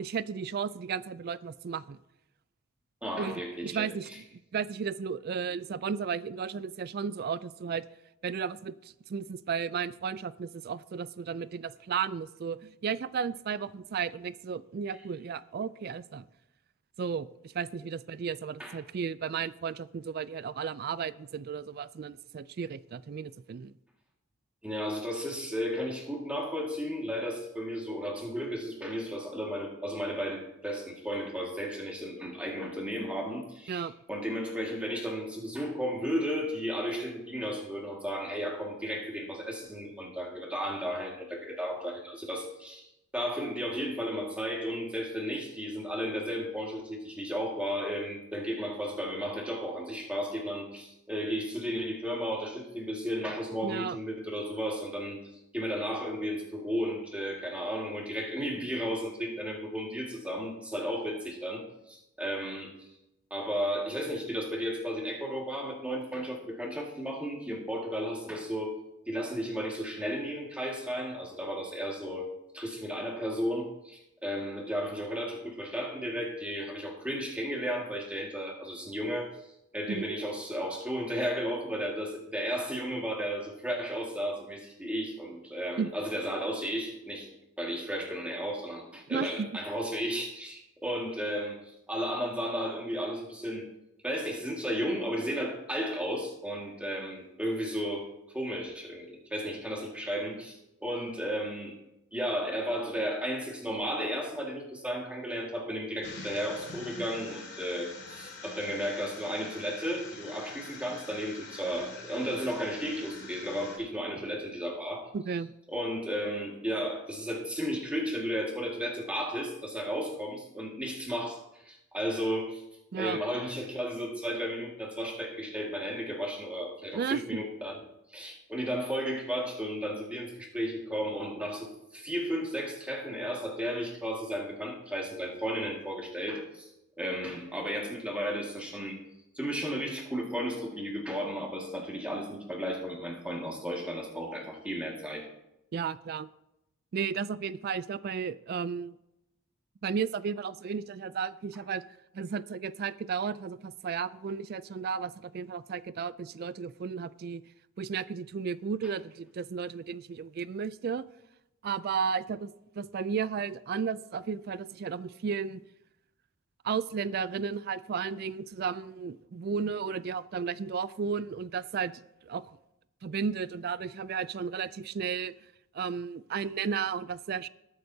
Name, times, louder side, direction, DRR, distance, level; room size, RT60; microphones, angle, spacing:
voice 1, 0.0-2.0 3.2-4.1 4.5-7.8 8.2-16.2 17.0-23.7 33.7-33.9 53.6-54.0 79.9-80.2 85.8-85.9 89.1-89.5 115.1-115.5 122.9-123.2 126.9-127.4 145.7-146.3 146.9-149.0 149.8-151.8 152.1-157.4 157.8-161.0 161.6-165.6 166.6-171.9 172.2-172.4 173.0-175.3 175.7-177.5, right 6 dB, 50° right, 17 dB, 0.3 m, -34 dB
voice 2, 3.0-3.9 18.6-18.8 24.6-42.9 43.1-55.2 55.5-62.9 63.3-68.7 69.1-72.3 72.5-79.3 79.7-87.3 87.6-93.6 94.0-98.1 98.3-101.7 102.1-115.1 115.7-122.6 123.0-127.8 128.1-136.7 137.0-139.0 139.3-145.3, equal, 5° right, -1 dB, 1.8 m, -34 dB
sound 1, 106.0-113.8, left 3 dB, 55° left, 2.3 m, -45 dB
18.5 x 8.9 x 2.7 m, 0.87 s
head